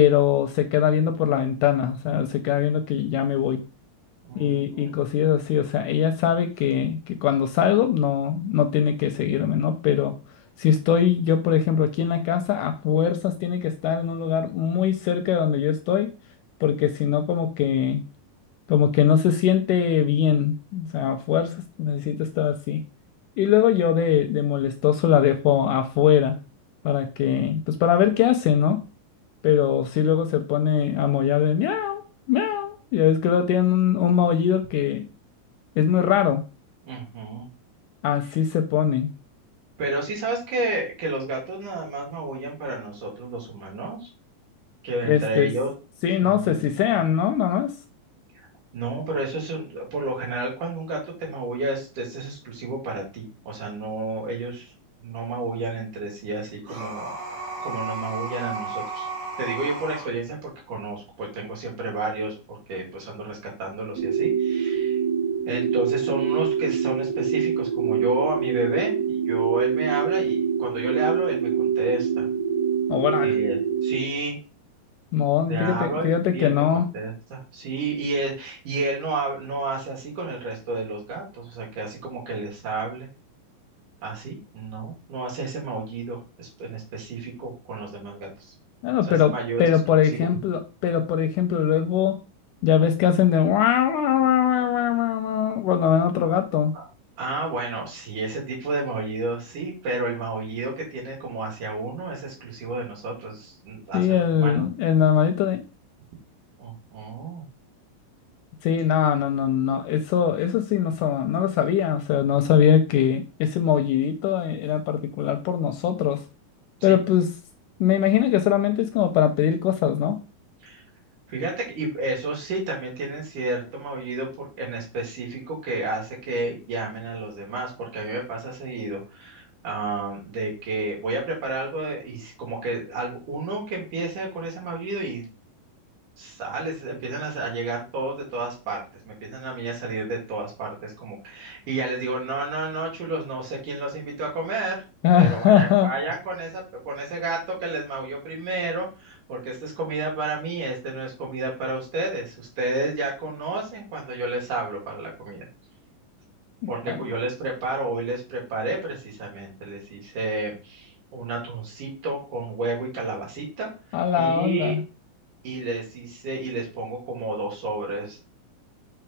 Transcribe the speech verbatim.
pero se queda viendo por la ventana, o sea, se queda viendo que ya me voy. Y, y cosillas así, o sea, ella sabe que, que cuando salgo no, no tiene que seguirme, ¿no? Pero si estoy yo, por ejemplo, aquí en la casa, a fuerzas tiene que estar en un lugar muy cerca de donde yo estoy, porque si no como que, como que no se siente bien, o sea, a fuerzas necesito estar así. Y luego yo de, de molestoso la dejo afuera, para que, pues para ver qué hace, ¿no? Pero sí luego se pone a mollar de miau, miau. Ya ves que luego tienen un, un maullido que es muy raro. Ujú. Así se pone. Pero sí sabes que, que los gatos nada más maullan para nosotros los humanos, que entre Este, s- ellos... sí, no sé si sean, ¿no? Nada más. No, pero eso es un- por lo general cuando un gato te maulla es, es, es exclusivo para ti. O sea, no, ellos no maullan entre sí así como, como nos maullan a nosotros. Te digo yo por experiencia porque conozco, pues tengo siempre varios porque pues ando rescatándolos y así. Entonces son unos que son específicos, como yo a mi bebé, y yo, él me habla y cuando yo le hablo, él me contesta. Ahora, Eh, sí, no, le fíjate, hablo fíjate y que él me no. contesta. Sí, y él, y él no, hab- no hace así con el resto de los gatos, o sea, que así como que les hable. Así, no, no hace ese maullido es- en específico con los demás gatos. O Bueno, sea, ese pero, maullido es pero por exclusivo. ejemplo, pero por ejemplo, luego ya ves que hacen de guau, guau, guau, guau, guau, guau, cuando ven otro gato. Ah, bueno, sí, ese tipo de maullido sí, pero el maullido que tiene como hacia uno es exclusivo de nosotros, mm, Sí, hacia un humano. el, el normalito de. Ujú. Sí, no, no, no, no. Eso, eso sí no, so- no lo sabía. O sea, no sabía que ese maullidito era particular por nosotros. Pero Sí, pues me imagino que solamente es como para pedir cosas, ¿no? fíjate, que- y eso sí, también tienen cierto maullido por- en específico que hace que llamen a los demás, porque a mí me pasa seguido ah, de que voy a preparar algo de- y s- como que algo, uno que empiece con ese maullido y sale, se empiezan a, a llegar todos de todas partes, me empiezan a mí a salir de todas partes como, y ya les digo, no, no, no, chulos, no sé quién los invitó a comer, pero vayan, vayan con esa, con ese gato que les maulló primero, porque esta es comida para mí, este no es comida para ustedes, ustedes ya conocen cuando yo les hablo para la comida. Porque cu- yo les preparo, hoy les preparé precisamente, les hice un atuncito con huevo y calabacita Hola, hola. y, y les hice y les pongo como dos sobres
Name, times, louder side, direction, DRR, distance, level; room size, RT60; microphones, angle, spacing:
voice 1, 0.0-3.6 4.4-10.1 10.6-16.1 16.6-18.0 18.7-22.8 23.4-26.4 26.8-28.8 29.4-32.0 32.3-35.0 35.8-36.4 38.0-39.1 45.1-45.5 46.0-47.7 72.9-73.4 75.1-76.9 88.8-89.3 89.6-92.2 92.6-96.7 103.9-105.6 108.6-116.2 116.8-117.3 117.8-120.2 145.0-145.9 156.6-157.1 163.9-164.8, left 9 dB, 80° left, 7 dB, 1.9 m, -21 dB
voice 2, 4.3-5.0 36.9-37.5 39.8-44.1 44.8-45.7 46.2-47.0 48.7-54.6 55.0-57.1 57.6-59.1 59.4-65.0 65.5-72.3 73.2-74.4 75.5-83.1 84.0-88.5 89.1-89.6 90.1-90.3 96.7-96.8 97.2-104.7 106.6-107.5 116.9-117.0 120.6-120.8 121.3-135.3 136.2-144.8 145.2-155.5 156.7-163.7 164.1-164.8 165.4-168.2, right 2 dB, 65° right, -2 dB, 3.8 m, -31 dB
sound 1, 56.6-60.1, right 3 dB, 40° right, 2.1 m, -34 dB
sound 2, 64.0-74.0, right 8 dB, 90° right, 3.2 m, -24 dB
6.9 x 3.3 x 4.7 m, 0.31 s
omnidirectional pair, 3.9 m